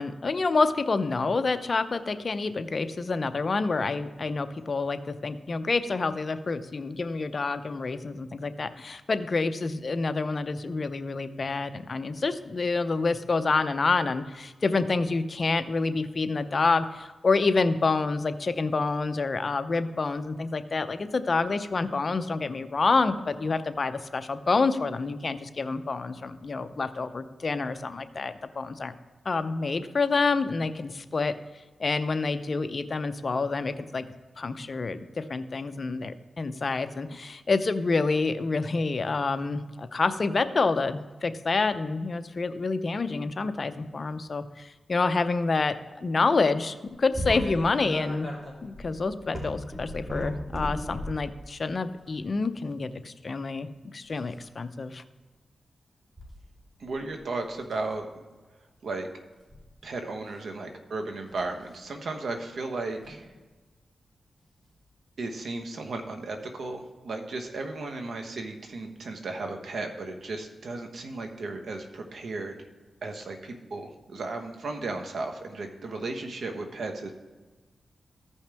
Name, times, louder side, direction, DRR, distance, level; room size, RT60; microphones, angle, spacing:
voice 1, 0.0-28.9 29.3-31.3 31.8-34.1 34.4-48.3 48.6-53.7 53.9-55.0, left 3 dB, 50° left, 10 dB, 0.6 m, -28 dB
sound 1, 47.1-51.3 52.0-52.3 54.1-54.4 56.2-56.3 56.8-57.2 57.6-57.9 59.3-59.7 61.3-61.5 63.0-63.1 64.6-64.7 65.4-65.5, equal, 20° right, 2.7 m, -36 dB
voice 2, 56.8-58.1 58.8-59.1 59.8-63.3 65.2-72.6 73.0-77.1, right 3 dB, 75° right, 4 dB, 1.1 m, -35 dB
14.5 x 5.5 x 3.4 m, 1.3 s
cardioid pair, 70°, 0 cm